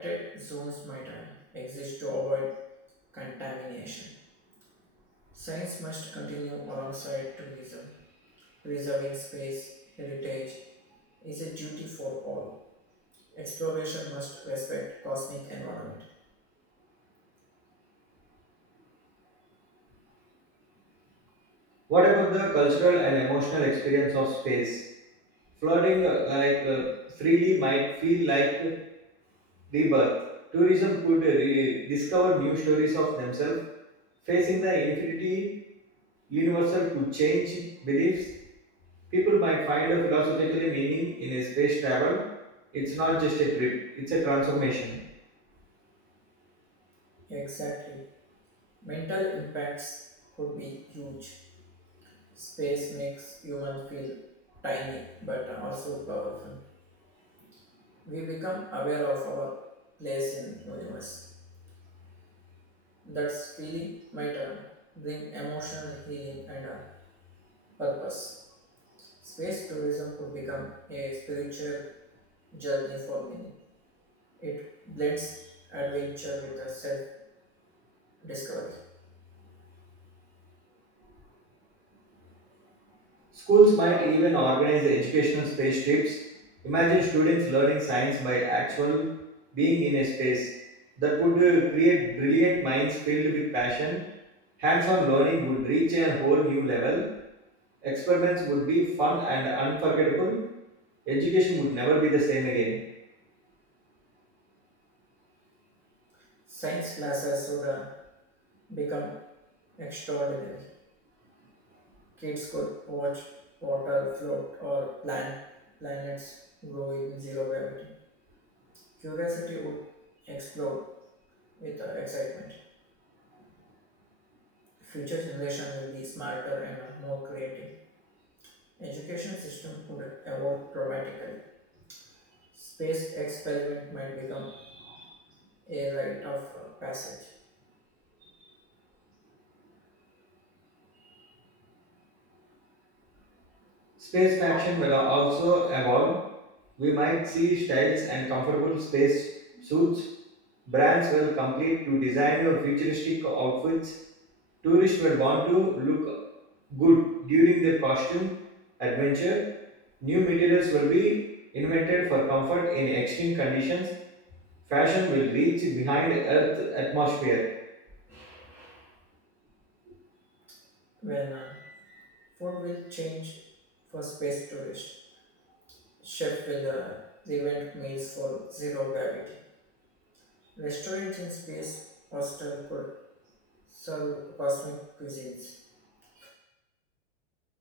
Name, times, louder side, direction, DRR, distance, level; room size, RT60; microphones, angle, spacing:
voice 1, 0.0-2.5 3.1-4.1 5.3-7.9 8.6-10.6 11.2-12.5 13.3-16.0 47.3-48.0 48.8-50.0 50.3-51.3 52.4-54.2 54.6-56.6 58.0-59.5 60.0-61.2 63.0-64.6 65.0-66.8 67.8-68.3 69.0-71.8 72.5-73.5 74.4-75.3 75.7-77.0 78.2-78.8 83.9-84.0 106.5-107.9 108.7-109.1 109.8-110.6 112.2-113.2 113.6-115.4 115.8-116.3 116.6-117.9 119.0-119.8 120.2-120.8 121.6-122.6 124.8-127.7 128.8-131.4 132.5-134.5 134.8-135.0 135.7-137.3 144.5-144.6 149.5-149.7 168.1-168.9 171.0-171.5 172.4-173.4 173.9-174.9 176.0-177.0 177.2-179.3 180.6-181.8 182.1-182.9 183.7-185.5 186.2-186.3, equal, 5° right, -7 dB, 0.5 m, -34 dB
voice 2, 21.9-24.8 25.6-26.9 27.2-28.7 29.7-30.1 30.5-33.6 34.3-35.4 36.3-38.2 39.1-42.2 42.7-45.0 83.5-86.2 86.6-89.1 89.5-90.5 91.0-94.0 94.6-97.1 97.8-100.4 101.1-102.8 134.9-135.0 144.1-146.2 146.8-149.2 149.6-150.0 150.7-153.9 154.6-156.2 156.7-158.3 158.8-159.4 160.0-161.2 161.5-163.9 164.7-167.4, right 1 dB, 25° right, -7 dB, 0.9 m, -24 dB
2.3 x 2.0 x 3.0 m, 0.93 s
supercardioid pair, 140°, 33 cm